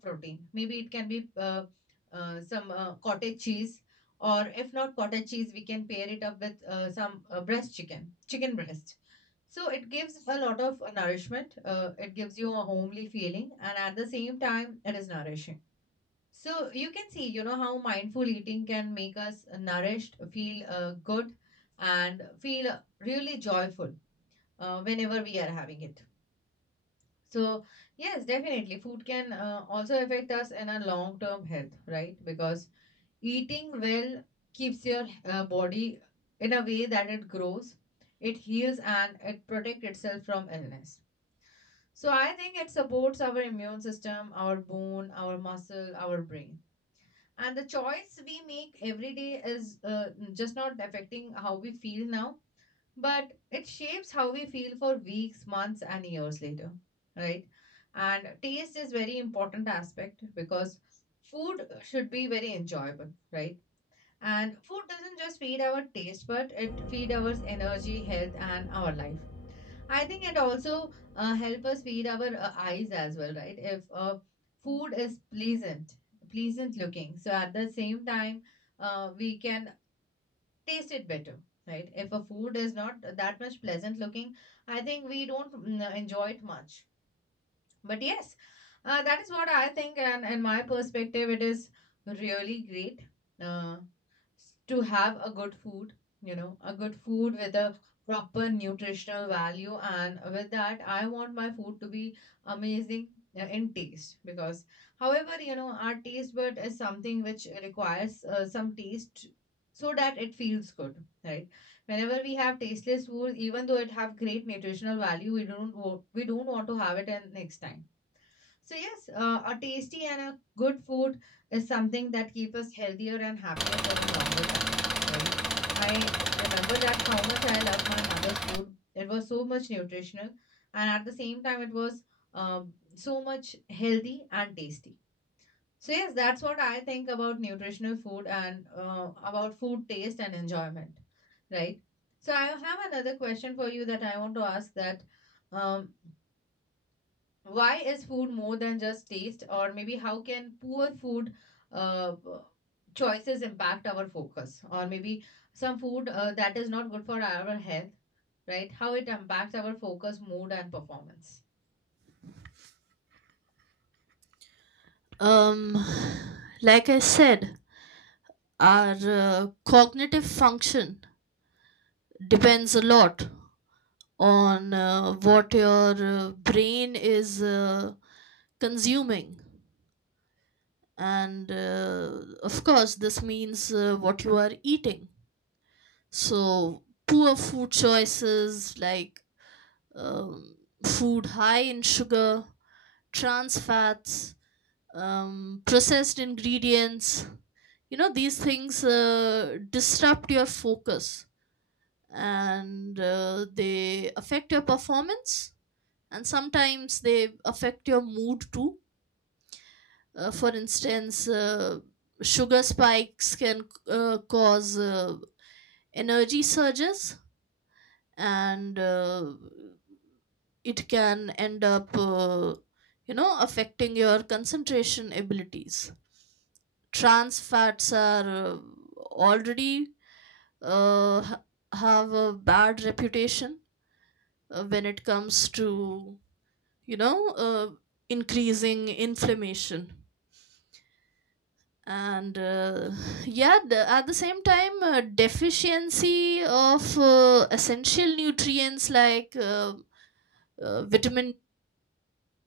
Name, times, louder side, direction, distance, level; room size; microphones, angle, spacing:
voice 1, 0.0-1.6 2.1-3.7 4.2-8.7 9.5-15.5 16.4-21.3 21.8-23.9 24.6-25.9 27.3-32.6 33.2-34.2 34.5-35.9 36.4-37.7 38.2-40.8 42.0-46.6 47.4-52.3 53.0-53.2 53.5-56.7 57.2-57.4 57.9-60.7 61.3-63.5 64.2-69.2 69.9-70.9 71.1-74.2 74.6-75.8 76.3-78.4 78.8-79.7 80.7-81.4 81.7-86.8 87.8-91.6 92.1-92.9 93.4-93.8 94.7-95.9 96.2-97.7 98.1-102.1 102.4-104.6 105.0-109.3 109.8-110.9 111.2-117.8 118.7-124.7 125.1-130.3 130.7-131.9 132.3-134.8 135.8-140.8 141.5-141.7 142.2-145.0 145.5-145.9 147.4-151.3 151.7-152.5 152.9-155.3 155.6-157.9 158.5-161.1, left 2 dB, 40° left, 1.5 m, -33 dB
sound 1, 66.6-73.5, left 1 dB, 75° left, 1.9 m, -44 dB
Engine, 123.6-128.6, equal, 5° right, 0.5 m, -31 dB
voice 2, 165.2-167.6 168.6-170.9 172.2-173.4 174.2-177.9 178.6-179.4 181.0-185.0 186.1-186.8 187.1-189.1 189.9-190.5 190.8-192.5 193.1-194.3 194.9-197.4 197.9-201.2 202.1-205.5 206.1-208.7 210.1-211.8 212.2-215.2 215.9-217.2 218.2-219.7 220.6-222.5 223.1-225.9 226.9-228.6 229.0-229.9 230.6-231.4 231.7-233.6 234.5-236.2 236.9-237.7 238.1-239.9 241.9-249.8 250.6-251.3, right 6 dB, 65° right, 0.4 m, -24 dB
5.6 x 2.1 x 3.0 m
head